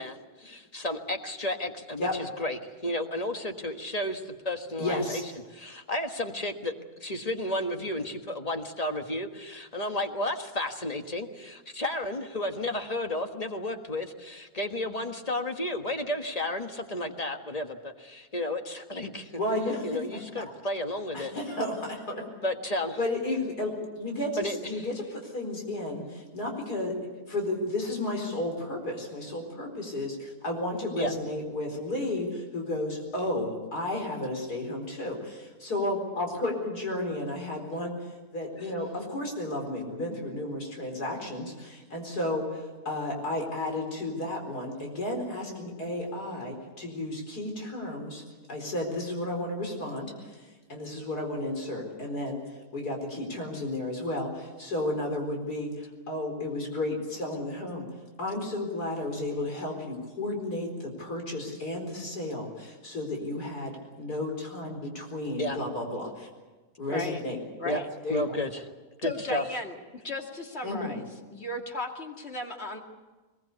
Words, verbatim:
some extra, extra yep. which is great, you know, and also too, it shows the personalization. Yes. I had some chick that she's written one review and she put a one-star review, and I'm like, well, that's fascinating. Sharon, who I've never heard of, never worked with, gave me a one-star review. Way to go, Sharon, something like that, whatever. But you know, it's like, well, yeah. you know, you just got to play along with it. But um, but it, it, you get to, but it, you get to put things in, not because for the this is my sole purpose. My sole purpose is I want to resonate yeah. with Lee, who goes, oh, I have an estate home too. So I'll, I'll put Journey, and I had one that, you know, of course they love me. We've been through numerous transactions. And so uh, I added to that one, again, asking A I to use key terms. I said, this is what I want to respond, and this is what I want to insert. And then we got the key terms in there as well. So another would be, oh, it was great selling the home. I'm so glad I was able to help you coordinate the purchase and the sale so that you had no time between, yeah. blah, blah, blah. Resonate. Right, right. Yeah, real good. Good so stuff. Diane, just to summarize, mm-hmm. you're talking to them on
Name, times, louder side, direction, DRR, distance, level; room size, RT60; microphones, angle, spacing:
voice 1, 0.0-5.2 5.5-6.7 7.0-19.3 19.8-21.3 22.4-23.0 24.4-24.9 31.0-31.1 65.4-65.6 67.7-67.8 68.1-68.6 69.0-69.4, left 1 dB, 25° left, 5 dB, 1.5 m, -32 dB
voice 2, 4.8-5.2 19.4-20.4 21.1-22.2 23.0-27.0 27.3-37.9 38.3-48.2 48.5-52.4 52.7-57.8 58.2-66.3 66.8-68.4 70.6-71.0, left 1 dB, 85° left, 2 dB, 5.0 m, -33 dB
voice 3, 66.9-67.2 67.6-67.9 69.0-69.8 70.0-71.0 71.3-72.8, left 2 dB, 40° left, 2 dB, 2.6 m, -35 dB
22.0 x 21.5 x 8.2 m, 1.3 s
omnidirectional pair, 1.6 m